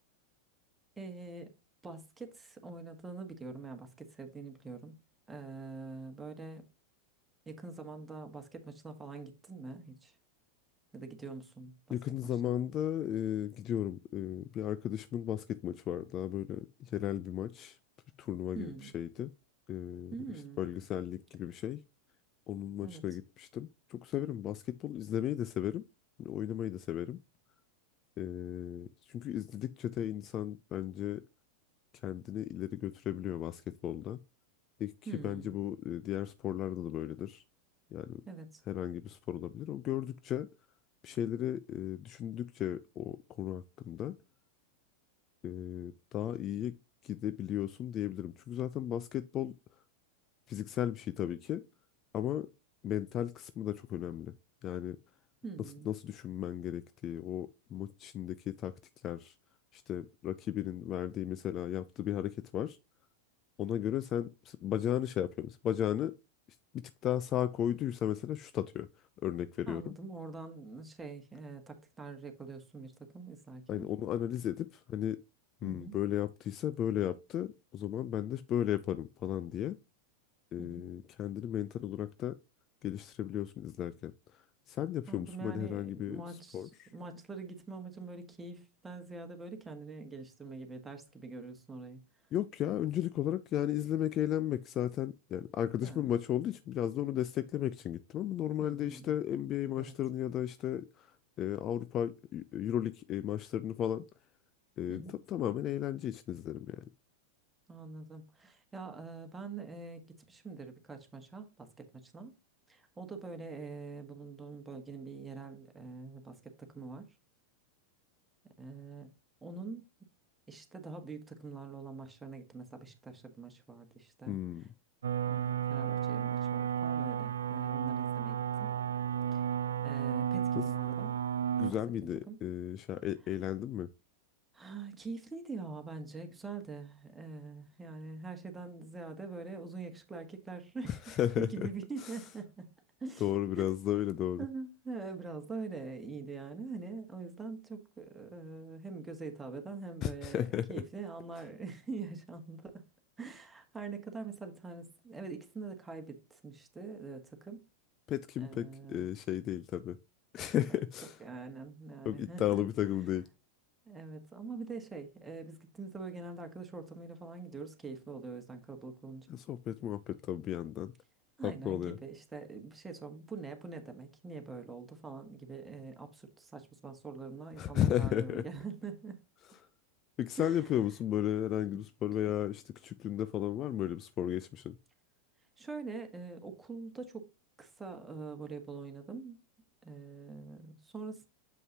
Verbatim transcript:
Ee, basket oynadığını biliyorum, yani basket sevdiğini biliyorum. Ee, böyle yakın zamanda basket maçına falan gittin mi hiç? Ya da gidiyor musun Yakın basket maçlarına? zamanda e, gidiyorum. E, bir arkadaşımın basket maçı var. Daha böyle yerel bir maç. Bir turnuva gibi bir Hmm. şeydi. E, işte Hmm. bölgesel lig gibi bir şey. Onun maçına Evet. gitmiştim. Çok severim. Basketbol izlemeyi de severim. Oynamayı da severim. E, çünkü izledikçe de insan bence kendini ileri götürebiliyor basketbolda. E, ki bence Hmm. bu e, diğer sporlarda da böyledir. Yani Evet. herhangi bir spor olabilir. O gördükçe bir şeyleri e, düşündükçe o konu hakkında e, daha iyiye gidebiliyorsun diyebilirim. Çünkü zaten basketbol fiziksel bir şey tabii ki ama mental kısmı da çok önemli. Yani nasıl Hmm. nasıl düşünmen gerektiği, o maç içindeki taktikler, işte rakibinin verdiği mesela yaptığı bir hareket var. Ona göre sen bacağını şey yapıyorsun. Bacağını işte bir tık daha sağa koyduysa mesela şut atıyor. Örnek veriyorum. Anladım. Oradan şey e, taktikler yakalıyorsun bir takım Hani izlerken. onu analiz edip hani Hı "Hmm, hı. böyle yaptıysa böyle yaptı. O zaman ben de böyle yaparım falan diye Hı hı. e, kendini mental olarak da geliştirebiliyorsun izlerken. Sen yapıyor Anladım. musun böyle Yani herhangi bir spor? maç maçlara gitme amacım böyle keyiften ziyade böyle kendini geliştirme gibi, ders gibi görüyorsun orayı. Yok ya, öncelik olarak yani izlemek, eğlenmek zaten, yani arkadaşımın Ha. maçı olduğu için biraz da onu desteklemek için gittim ama normalde işte Hmm. N B A Evet. maçlarını ya da işte e, Avrupa Euroleague e, maçlarını falan Hı e, hı. ta- tamamen eğlence için izlerim yani. Anladım. Ya e, ben e, gitmişimdir birkaç maça, basket maçına. O da böyle e, bulunduğum bölgenin bir yerel e, basket takımı var. E, Onun işte daha büyük takımlarla olan maçlarına gittim. Mesela Beşiktaş'la bir maçı vardı işte. Hmm. E, Fenerbahçe'yle bir maçı vardı falan öyle. E, onları izlemeye gittim. E, Petkim bu Nasıl, arada. güzel Bahsettiğim miydi? takım. E, şey, e- eğlendin mi? Ha, keyifliydi ya bence. Güzeldi. E, yani her şeyden ziyade böyle uzun yakışıklı erkekler gibi bir Doğru, biraz da öyle, doğru. Ee, biraz da öyle iyiydi yani. Hani o yüzden çok e, hem göze hitap eden hem böyle keyifli anlar yaşandı. Her ne kadar mesela bir tanesi, evet ikisinde de kaybetmişti e, takım. Petkim Ee, pek e, şey değil tabii. evet çok yani Çok yani. iddialı bir takım değil. Evet ama bir de şey e, biz gittiğimizde böyle genelde arkadaş ortamıyla falan gidiyoruz. Keyifli oluyor o yüzden kalabalık olunca. Sohbet muhabbet tabii bir yandan. Tatlı Aynen oluyor. gibi işte bir şey sor bu ne bu ne demek niye böyle oldu falan gibi e, absürt saçma sapan sorularımla insanları darlıyorum genelde. Peki sen yapıyor musun böyle herhangi bir spor veya işte küçüklüğünde falan var mı öyle bir spor geçmişin? Şöyle e, okulda çok kısa e, voleybol oynadım. E, sonrasında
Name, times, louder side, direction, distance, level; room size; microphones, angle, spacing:
voice 1, 1.0-1.5 1.8-5.0 5.3-6.6 7.5-10.1 10.9-12.0 12.2-12.7 18.5-18.9 20.1-20.6 22.8-23.0 35.0-35.6 38.2-38.6 55.4-55.9 69.7-73.9 75.6-76.0 80.6-80.9 85.1-92.0 95.8-96.0 98.6-99.1 99.8-99.9 104.9-105.2 107.7-112.3 112.7-117.1 118.6-119.1 119.4-119.9 120.5-124.4 125.2-128.7 129.3-129.5 129.8-131.1 131.7-132.4 134.5-142.7 143.0-143.2 143.6-143.7 144.4-152.8 153.2-157.6 158.4-159.1 160.7-160.8 161.2-162.6 163.9-169.3 171.4-179.2 180.4-180.6 185.6-187.3 187.6-189.4 189.8-191.3, right 4 dB, 10° right, 1.4 m, -44 dB
voice 2, 11.9-17.8 18.2-19.3 19.7-20.1 20.6-21.8 22.5-25.9 26.2-27.2 28.2-31.2 32.0-34.2 34.8-34.9 35.2-37.4 37.9-38.2 38.7-40.5 41.0-44.1 45.4-46.7 47.0-49.5 50.5-51.6 52.1-52.5 52.8-54.3 54.6-55.0 55.9-58.7 59.0-59.3 59.7-62.8 63.6-66.1 66.7-68.9 69.2-69.9 73.7-75.2 75.6-79.8 80.5-82.4 82.8-84.1 84.7-86.2 86.5-86.9 92.3-104.0 104.8-106.8 124.3-124.7 130.6-130.7 131.6-133.9 140.9-141.7 142.0-142.2 143.2-144.4 150.0-150.7 158.1-160.0 160.3-161.2 162.1-163.3 169.3-170.9 171.4-172.0 177.6-178.4 180.2-184.8, left 11 dB, 30° left, 0.3 m, -35 dB
sound 1, 125.0-131.7, right 9 dB, 65° right, 0.3 m, -33 dB
7.3 x 5.3 x 2.8 m
figure-of-eight pair, 90°, 0 cm